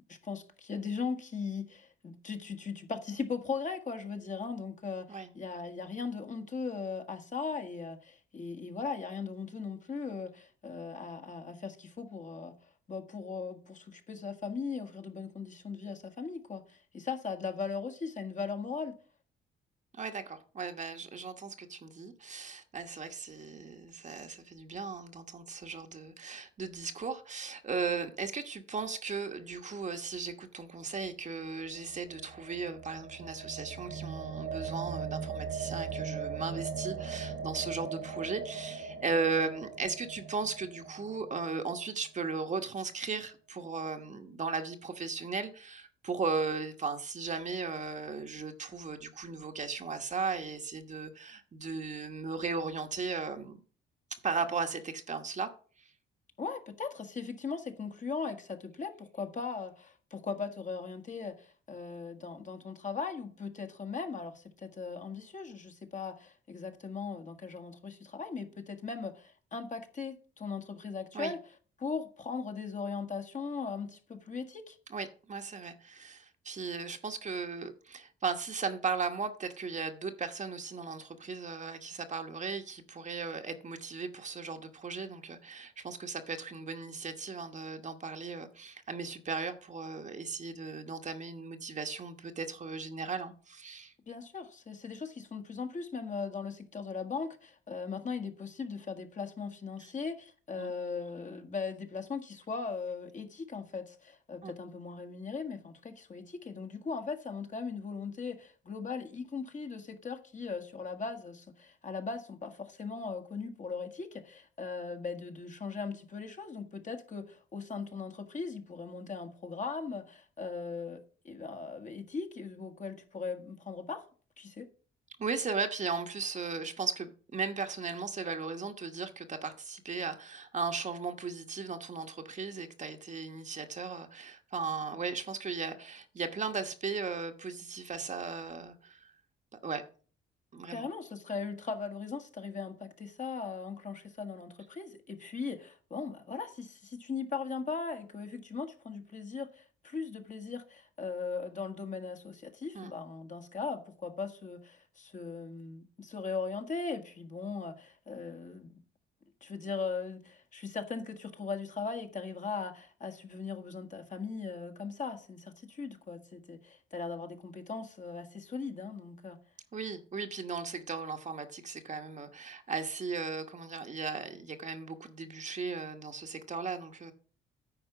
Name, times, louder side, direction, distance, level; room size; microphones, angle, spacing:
voice 1, 0.1-12.5 12.9-18.9 56.4-71.4 71.8-74.8 94.1-124.0 124.4-124.7 140.7-158.7 159.4-169.4, left 5 dB, 40° left, 1.5 m, -39 dB
voice 2, 19.9-53.6 54.2-55.9 71.1-71.3 74.9-93.9 100.6-100.7 104.4-104.5 125.2-139.1 139.6-139.8 140.5-140.9 152.7-152.9 169.7-177.1, right 4 dB, 35° right, 1.2 m, -37 dB
sound 1, 31.7-41.9, right 6 dB, 90° right, 3.1 m, -39 dB
9.8 x 4.4 x 6.8 m
cardioid pair, 90°, 20 cm